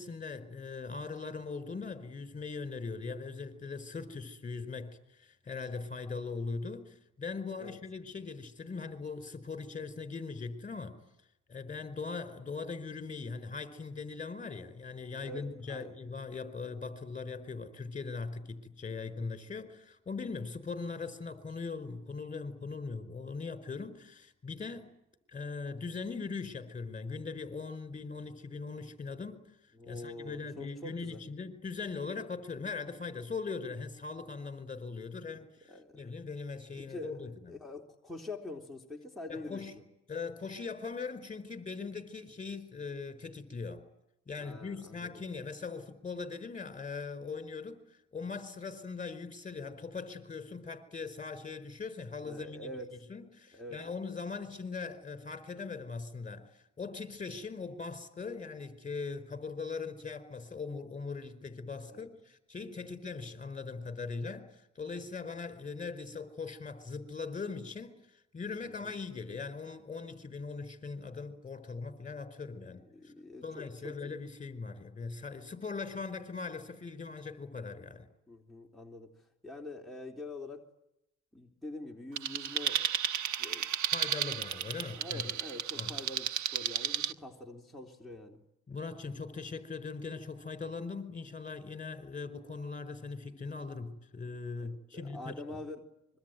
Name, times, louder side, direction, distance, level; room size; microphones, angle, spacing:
voice 1, 0.0-11.0 11.5-24.9 25.3-29.5 29.9-37.5 39.3-39.8 40.1-43.9 44.3-47.8 48.1-52.7 53.1-73.1 73.4-78.1 83.9-85.2 85.8-85.9 88.7-95.6, left 4 dB, 25° left, 4.7 m, -40 dB
voice 2, 15.1-16.0 29.7-31.2 35.3-35.4 35.7-36.1 36.9-37.2 37.5-39.8 44.4-45.1 52.2-52.9 53.5-53.8 61.9-62.1 68.6-68.9 72.9-74.2 78.3-79.1 79.4-80.6 81.3-82.8 83.4-83.7 84.9-88.4 94.6-95.8, left 2 dB, ahead, 3.6 m, -45 dB
sound 1, 82.2-87.1, right 10 dB, 70° right, 1.3 m, -33 dB
25.5 x 23.0 x 9.3 m
cardioid pair, 90°, 30 cm